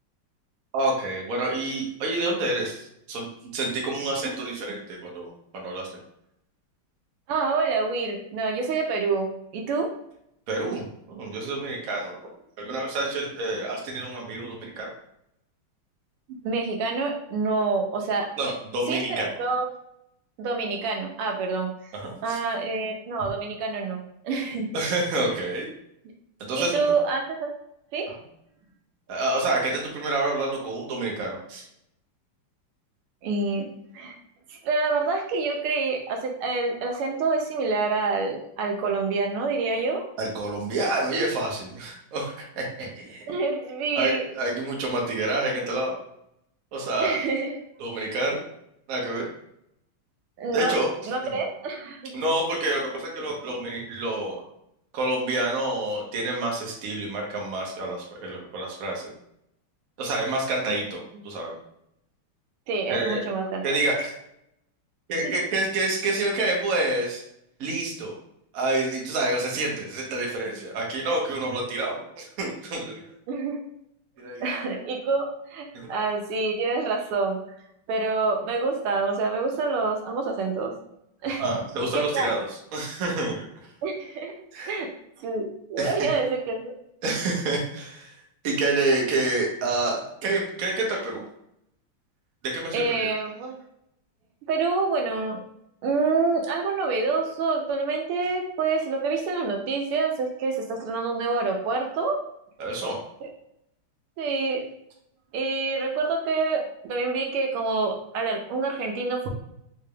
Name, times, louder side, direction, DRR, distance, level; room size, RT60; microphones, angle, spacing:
voice 1, 0.7-3.3 3.5-5.9 10.5-12.2 12.6-14.9 18.4-19.4 21.9-22.4 24.7-25.7 26.4-26.8 28.1-28.2 29.1-31.6 40.2-43.3 44.0-45.9 46.7-47.2 47.8-48.4 48.9-49.3 50.5-50.9 51.3-51.4 52.1-54.4 54.9-59.1 60.0-61.5 62.9-63.2 63.6-64.1 65.1-67.2 67.6-68.1 68.5-73.0 74.2-74.4 75.7-75.9 81.4-82.5 82.7-83.4 84.5-84.8 85.8-86.1 87.0-88.2 88.4-91.2 92.4-93.1 102.6-103.0, right 2 dB, 55° right, -1 dB, 1.0 m, -28 dB
voice 2, 7.3-9.9 16.4-18.3 18.9-19.7 20.4-21.7 22.2-24.7 26.6-27.5 27.9-28.1 33.2-33.7 33.9-34.2 34.5-40.1 43.3-44.3 47.0-47.6 50.4-50.7 51.1-52.2 62.7-63.8 65.2-65.5 73.3-73.6 74.4-77.4 77.9-80.7 81.2-81.4 81.8-82.3 83.8-84.3 84.7-84.9 85.2-86.7 92.7-93.6 94.5-95.4 95.8-102.2 103.2-103.3 104.2-104.6 105.3-109.3, right 4 dB, 80° right, 2 dB, 1.5 m, -27 dB
3.9 x 3.2 x 2.2 m, 0.78 s
omnidirectional pair, 2.4 m